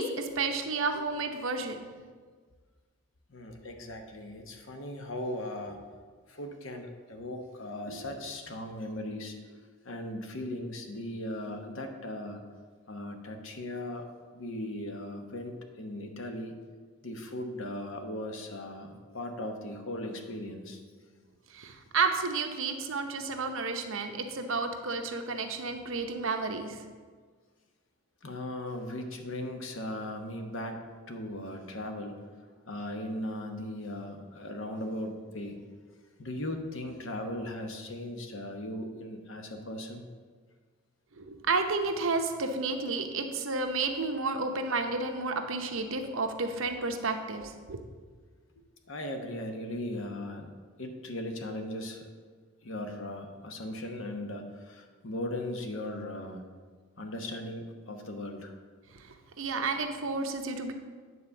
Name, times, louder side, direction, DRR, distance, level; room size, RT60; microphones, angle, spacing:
voice 1, 0.0-1.8 21.5-26.8 41.2-47.8 59.4-60.7, right 3 dB, 65° right, 5 dB, 0.8 m, -31 dB
voice 2, 3.3-5.8 6.3-9.6 9.8-12.4 12.9-14.1 14.3-16.5 17.0-20.8 28.2-32.2 32.7-35.6 36.2-40.0 48.5-50.5 50.8-52.1 52.6-56.4 57.0-58.5, left 1 dB, 65° left, 5 dB, 1.0 m, -38 dB
9.5 x 4.2 x 6.9 m, 1.5 s
head